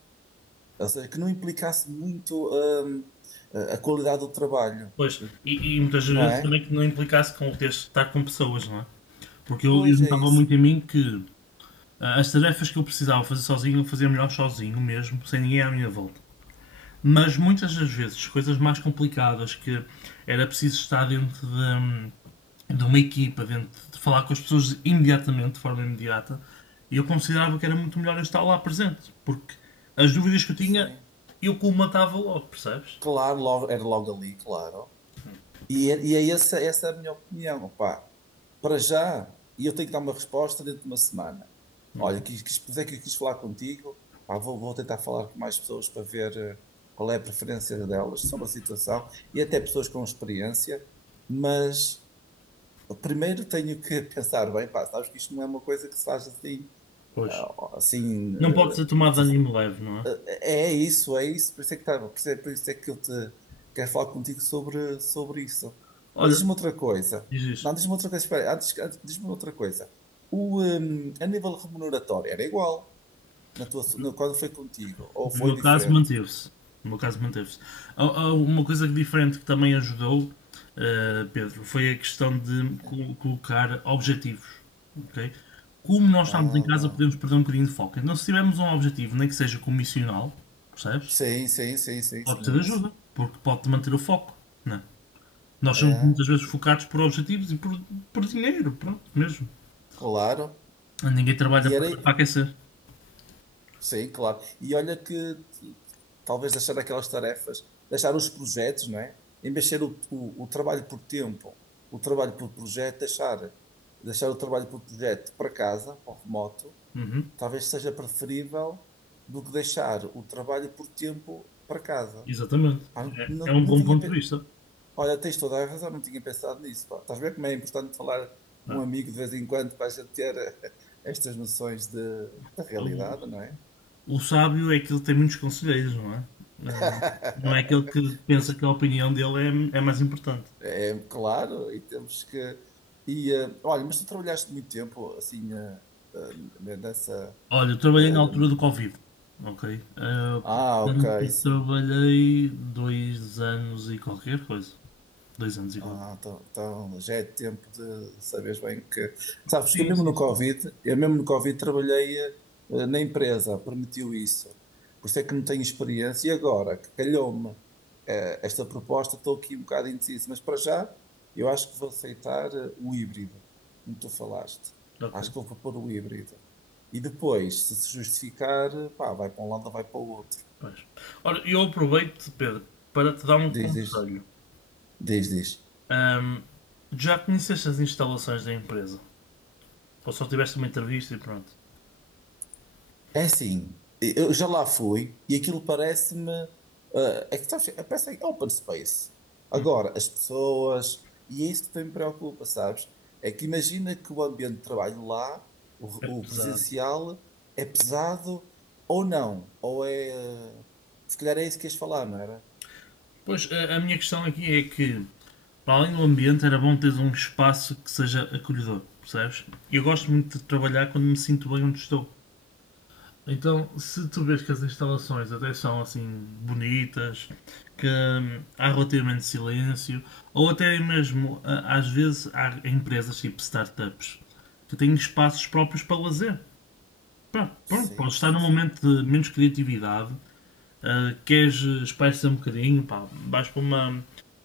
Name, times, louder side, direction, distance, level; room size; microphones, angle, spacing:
voice 1, 0.8-4.9 5.2-5.3 6.1-6.5 9.7-10.3 30.8-31.0 33.0-34.9 35.7-38.1 38.6-39.3 39.6-41.4 42.0-43.9 44.3-46.6 47.0-50.8 51.3-52.0 52.9-56.7 57.3-58.8 59.2-59.3 60.0-63.3 63.8-65.7 66.2-67.3 67.6-69.9 70.3-72.8 73.6-75.9 82.8-82.9 86.3-87.0 91.1-92.6 95.8-96.1 100.0-100.6 101.6-102.0 103.8-105.7 106.3-107.6 107.9-109.1 109.4-111.5 111.9-113.5 114.0-116.7 117.4-118.8 119.3-121.4 121.7-122.3 123.0-124.1 125.0-128.3 128.7-130.7 131.0-133.5 136.7-137.6 140.6-142.6 143.1-145.8 146.1-147.3 148.0-148.4 150.4-151.6 155.8-162.3 162.7-164.5 165.0-167.6 168.1-170.9 171.4-173.3 173.9-174.6 175.1-176.3 176.9-180.2 183.5-184.0 185.0-185.6 193.1-196.5 196.9-199.1 199.5-201.0 201.3-202.8 203.2-205.4 205.8-207.2 207.6-208.5 208.9-210.6 211.2-212.4 237.9-238.4, right 2 dB, 20° right, 0.8 m, -29 dB
voice 2, 5.0-8.9 9.2-11.3 11.6-11.7 12.0-16.1 16.7-22.1 22.7-26.6 26.9-29.0 29.3-29.4 30.0-30.9 31.4-33.0 35.2-35.4 41.9-42.1 48.2-48.3 57.2-57.4 58.4-60.1 66.2-66.4 67.3-67.7 73.6-73.7 74.0-74.1 75.3-76.5 76.8-84.6 85.0-85.4 85.8-90.3 90.8-91.1 92.3-94.3 94.7-94.8 95.6-99.5 101.0-101.7 102.0-102.5 116.9-117.3 122.3-124.4 128.7-128.8 132.8-133.1 134.1-136.3 136.6-137.0 137.4-140.4 147.5-148.9 149.4-150.5 150.8-154.7 155.4-156.0 159.7-160.0 175.0-175.3 180.6-182.6 182.9-184.2 185.9-186.4 186.9-189.0 190.1-191.4 199.6-199.7 206.0-206.6 212.7-212.8 213.3-215.1 215.7-222.1 223.0-234.2 234.7-236.4 237.3-240.2 240.8-244.0, left 4 dB, 80° left, 0.6 m, -24 dB
15.0 x 14.0 x 5.7 m
head